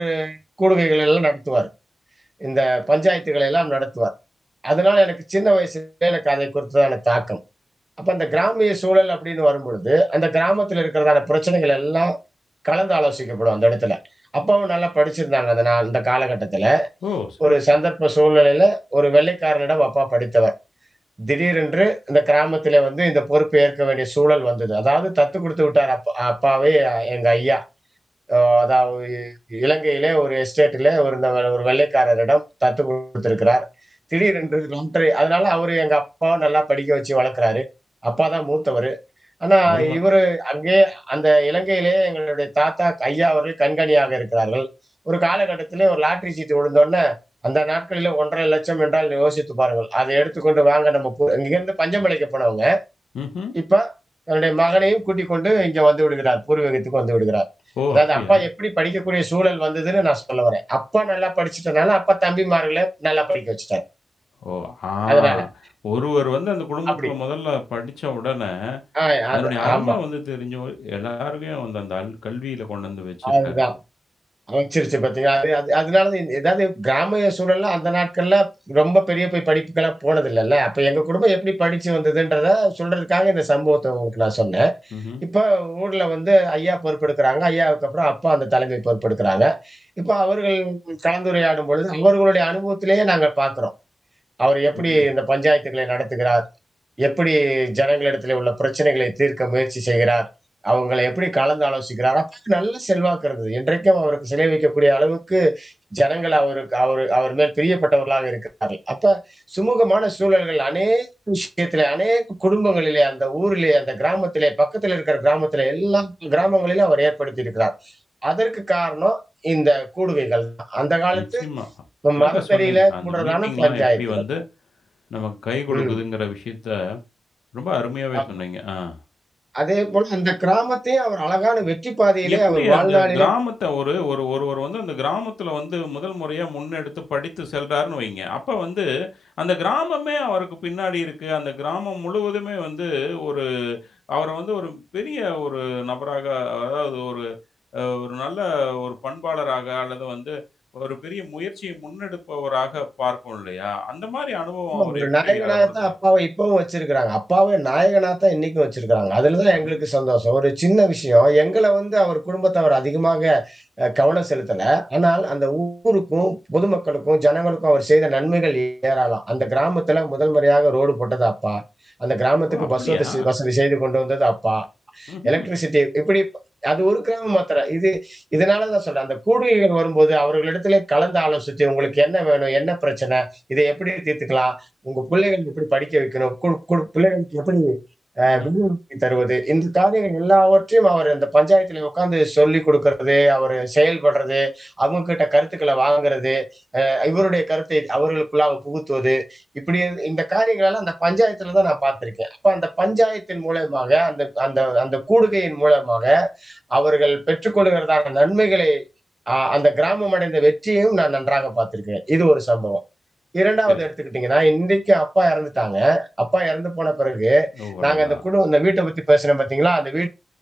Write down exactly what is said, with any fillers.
அ கூடுகைகள் எல்லாம் நடத்துவார். இந்த பஞ்சாயத்துகளை எல்லாம் நடத்துவார். அதனால எனக்கு சின்ன வயசுல எனக்கு அதை குறித்ததான தாக்கம். அப்ப அந்த கிராமிய சூழல் அப்படின்னு வரும்பொழுது, அந்த கிராமத்துல இருக்கிறதான பிரச்சனைகள் எல்லாம் கலந்து ஆலோசிக்கப்படும் அந்த இடத்துல. அப்பாவும் நல்லா படிச்சிருந்தாங்க அந்த நா அந்த காலகட்டத்துல. ஓ! ஒரு சந்தர்ப்ப சூழ்நிலையில ஒரு வெள்ளைக்காரனிடம் அப்பா படித்தவர். திடீரென்று இந்த கிராமத்தில வந்து இந்த பொறுப்பை ஏற்க வேண்டிய சூழல் வந்தது. அதாவது தத்து குடுத்து விட்டார் அப்பா அப்பாவே அஹ், எங்க ஐயா. அ அதாவது இலங்கையிலே ஒரு எஸ்டேட்டிலே ஒரு இந்த ஒரு வெள்ளைக்காரரிடம் தத்து குடுத்திருக்கிறார். திடீரென்று ஒன்றை அதனால அவரு எங்க அப்பாவ நல்லா படிக்க வச்சு வளர்க்கிறாரு. அப்பா தான் மூத்தவரு. ஆனா அரும இவரு அங்கே அந்த இலங்கையிலேயே எங்களுடைய தாத்தா ஐயா அவர்கள் கண்காணியாக இருக்கிறார்கள். ஒரு காலகட்டத்திலே ஒரு லாட்டரி சீட்டு விழுந்தோனே, அந்த நாட்களிலே ஒன்றரை லட்சம் என்றால் யோசித்து பாருங்கள். அதை எடுத்துக்கொண்டு வாங்க நம்ம போ இங்கிருந்து பஞ்சமலைக்கு போனவங்க, ம்ஹ்ம். இப்ப தன்னுடைய மகனையும் கூட்டிக் கொண்டு இங்க வந்து விடுகிறார். பூர்வீகத்துக்கு வந்து விடுகிறார். ஓ! அதாவது அப்பா அப்படியா? எப்படி படிக்கக்கூடிய சூழல் வந்ததுன்னு நான் சொல்ல வரேன். அப்பா நல்லா படிச்சுட்டனால, அப்பா தம்பிமார்கள நல்லா படிக்க வச்சுட்டாரு. ஓ! ஆ அதனால. ஒருவர் வந்து அந்த அப்படி. குடும்பத்தில முதல்ல படிச்ச உடனே, ஆ அது அதனுடைய அரும ஆமா. வந்து தெரிஞ்சு எல்லாருக்கும் வந்து அந்த அல் கல்வியில கொண்டு வந்து வச்சுட்டாரு. அதுதான். அமைச்சிருச்சு பார்த்தீங்களா? அது அது அதனால தான் இந்த- ஏதாவது கிராமிய சூழல்ல அந்த நாட்கள்ல ரொம்ப பெரிய போய் படிப்புக்கெல்லாம் போனதில்லல்ல. அப்ப எங்க குடும்பம் எப்படி படிச்சு வந்ததுன்றத சொல்றதுக்காக இந்த சம்பவத்த உங்களுக்கு நான் சொன்னேன். ம்ஹ்ம். இப்ப ஊர்ல வந்து ஐயா பொறுப்பெடுக்குறாங்க. ஐயாவுக்கு அப்புறம் அப்பா அந்த தலைமை பொறுப்பெடுக்குறாங்க. இப்ப அவர்கள் கலந்துரையாடும் பொழுது, அவர்களுடைய அனுபவத்திலேயே நாங்க பார்க்கிறோம். அவர் எப்படி ம்ஹ்ம். இந்த பஞ்சாயத்துகளை நடத்துகிறார்? எப்படி ஜனங்களிடத்திலே உள்ள பிரச்சனைகளை தீர்க்க முயற்சி செய்கிறார்? அவங்கள எப்படி கலந்து ஆலோசிக்கிறார்? அப்பாவுக்கு நல்ல செல்வாக்கு இருந்தது. இன்றைக்கும் அவருக்கு சிலை வைக்கக்கூடிய அளவுக்கு ஜனங்கள் அவருக்கு அவரு அவர் மேல் பிரியப்பட்டவர்களாக இருக்கிறார்கள். அப்ப சுமூகமான சூழல்கள் அநேக விஷயத்திலே, அநேக குடும்பங்களிலே, அந்த ஊரிலே, அந்த கிராமத்திலே, பக்கத்தில இருக்கிற கிராமத்திலே, எல்லா கிராமங்களிலும் அவர் ஏற்படுத்தி இருக்கிறார். அதற்கு காரணம் இந்த கூடுகைகள் தான். அந்த காலத்து நிச்சயமா. சிறப்பா மரத்தடியில சொன்னீங்க. அந்த கூடுறதான மீட்டிங்லாம் எப்படி பஞ்சாயத்துகள். வந்து நமக்கு கை ம். கொடுக்குதுங்கிற விஷயத்த ரொம்ப அருமையாவே ஆமா. சொன்னீங்க. ஆ. அதேபோல அந்த கிராமத்தையும் அவர் அழகான வெற்றி பாதையிலே எப்படி அவர் அந்த வாழ்நாளிலே கிராமத்த ஒரு ஒரு ஒருவர் வந்து அந்த கிராமத்துல வந்து முதல் முறையா முன்னெடுத்து படித்து செல்றாருன்னு வைங்க. அப்ப வந்து அந்த கிராமமே அவருக்கு பின்னாடி இருக்கு. அந்த கிராமம் முழுவதுமே வந்து ஒரு அவர வந்து ஒரு பெரிய ஒரு நபராக, அதாவது ஒரு அ ஒரு நல்ல ஒரு பண்பாளராக அல்லது வந்து ஒரு பெரிய முயற்சியை முன்னெடுப்பவராக பார்க்கும் இல்லையா? அந்த மாரி அனுபவம் ஆமா, அவரு ஒரு எப்படி நாயகனாகத்தான் அவருக்கு அப்பாவ இப்பவும் வச்சிருக்கிறாங்க. அப்பாவே நாயகனாத்தான் இன்னைக்கும் வச்சிருக்கிறாங்க. அதுல தான் எங்களுக்கு சந்தோஷம். ஒரு சின்ன விஷயம். எங்கள வந்து அவர் குடும்பத்த அவர் அதிகமாக அ கவனம் செலுத்தல. ஆனால் அந்த ஊருக்கும், பொதுமக்களுக்கும், ஜனங்களுக்கும் அவர் செய்த நன்மைகள் ஏராளம். அந்த கிராமத்துல முதல் முறையாக ரோடு போட்டது அப்பா. அந்த ஓ! கிராமத்துக்கு பஸ் அப்படியா? வதசி வசதி செய்து கொண்டு வந்தது அப்பா. ம்ஹ்ம். எலக்ட்ரிசிட்டி இப்படி அது ஒரு கிராமம் மாத்திரம். இது இதனால தான் சொல்றேன். அந்த கூடுகைகள் வரும்போது அவர்களிடத்திலே கலந்து ஆலோசிச்சு, உங்களுக்கு என்ன வேணும்? என்ன பிரச்சனை? இதை எப்படி தீர்த்துக்கலாம்? உங்க பிள்ளைகளுக்கு எப்படி படிக்க வைக்கணும்? கு கு பிள்ளைகளுக்கு எப்படி அ விடுமுறை தருவது? இந்த காரியங்கள் எல்லாவற்றையும் அவர் அந்த பஞ்சாயத்துல உட்கார்ந்து சொல்லிக் குடுக்கறது, அவரு செயல்படுறது, அவங்க கிட்ட கருத்துக்கள வாங்குறது, அ இவருடைய கருத்தை அவர்களுக்குள்ளாக புகுத்துவது, இப்படி இந்த காரியங்கள் எல்லாம் அந்த பஞ்சாயத்துல தான் நான் பார்த்திருக்கேன். அப்ப அந்த பஞ்சாயத்தின் மூலமாக, அந்த அந்த அந்த கூடுகையின் மூலமாக அவர்கள் பெற்றுக்கொள்கிறதான நன்மைகளை, அ அந்த கிராமம் அடைந்த வெற்றியையும் நான் நன்றாக பார்த்திருக்கிறேன். இது ஒரு சம்பவம். இரண்டாவது சரி. எடுத்துக்கிட்டீங்கன்னா, இன்றைக்கு அப்பா இறந்துட்டாங்க. அப்பா இறந்து போன பிறகு, ஓ! நாங்க அந்த அடடா! குடு அந்த வீட்ட பத்தி பேசினோம் பார்த்தீங்களா? அந்த வீட்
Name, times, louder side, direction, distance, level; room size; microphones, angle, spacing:
voice 1, 0.0-1.7 2.4-4.1 4.6-7.4 8.0-12.2 12.6-14.0 14.3-16.9 17.4-20.5 21.2-27.7 28.3-33.7 34.1-37.7 38.0-39.0 39.4-44.7 45.1-47.2 47.4-52.8 53.5-53.9 54.3-57.4 57.9-63.8 65.1-65.4 66.9-67.1 68.9-70.0 73.2-73.8 74.5-84.7 85.2-93.7 94.4-96.5 97.0-100.3 100.6-109.2 109.5-117.7 118.2-121.4 122.0-124.2 125.7-126.0 128.1-128.2 129.5-133.3 154.7-171.6 172.0-174.7 175.0-176.3 176.6-187.8 188.2-196.5 196.7-199.2 199.5-208.8 209.3-212.8 213.3-220.1, right 1 dB, 30° right, 0.6 m, -19 dB
voice 2, 17.0-17.6 39.7-40.0 53.1-53.5 57.8-58.4 64.4-65.5 65.8-68.8 69.3-73.5 84.9-85.2 94.8-95.1 121.1-121.6 122.1-124.4 125.1-127.0 127.5-129.0 132.2-139.1 139.4-143.8 144.1-147.3 147.7-150.4 150.7-155.9 159.5-159.8 172.5-173.3 175.1-175.5 188.2-188.5 213.7-213.8 217.6-218.2, left 5 dB, 85° left, 0.6 m, -26 dB
3.2 x 3.0 x 2.6 m
cardioid pair, 55°, 0 cm